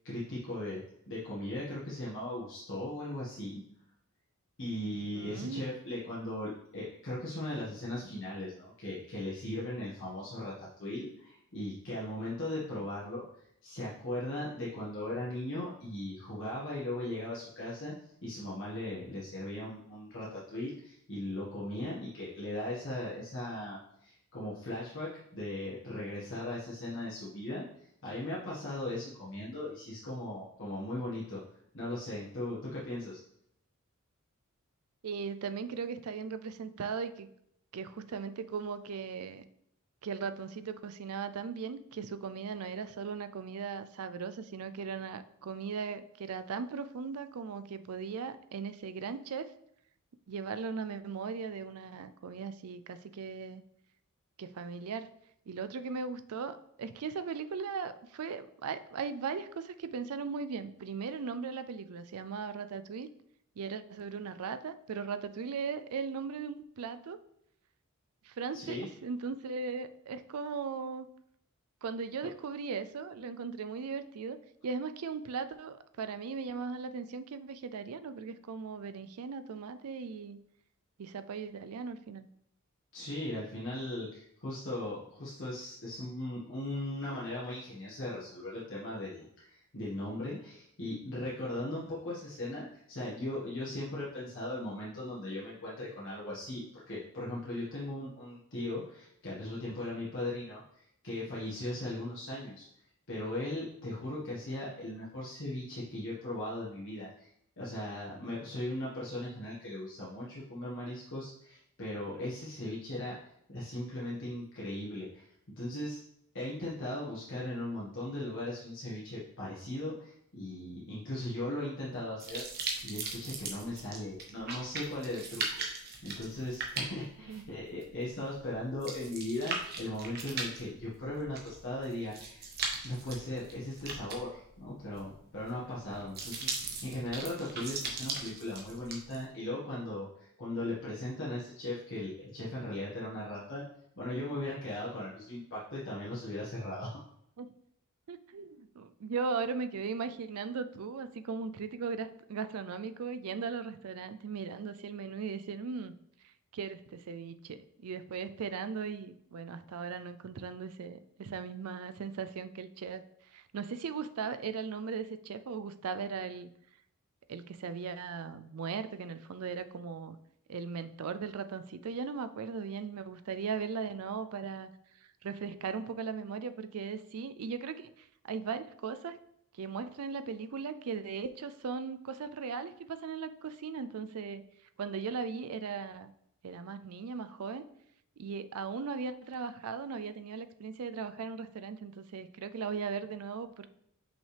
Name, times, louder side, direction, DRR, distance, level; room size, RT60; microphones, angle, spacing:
voice 1, 0.0-0.8 1.1-3.6 4.6-17.9 18.2-27.6 28.0-31.4 31.7-33.2 68.5-68.9 82.9-102.7 103.1-107.3 107.6-115.3 115.6-116.0 116.3-122.4 122.8-132.4 132.8-143.6 143.9-147.0, left 1 dB, 60° left, -8 dB, 1.6 m, -38 dB
voice 2, 4.8-5.6 35.0-37.3 37.7-39.4 40.0-49.5 50.3-53.6 54.4-55.1 55.5-63.1 63.6-67.2 68.2-71.1 71.8-74.4 74.6-80.4 81.0-82.3 91.8-91.9 127.3-127.5 147.4-147.5 148.1-155.9 156.2-163.0 163.3-166.5 167.3-170.2 170.5-174.7 175.2-179.2 179.6-184.4 184.8-186.1 186.4-187.6 188.2-193.7, right 5 dB, 85° right, 12 dB, 0.4 m, -38 dB
sound 1, 122.2-139.2, right 4 dB, 45° right, 1.1 m, -39 dB
6.0 x 5.4 x 3.3 m, 0.72 s
head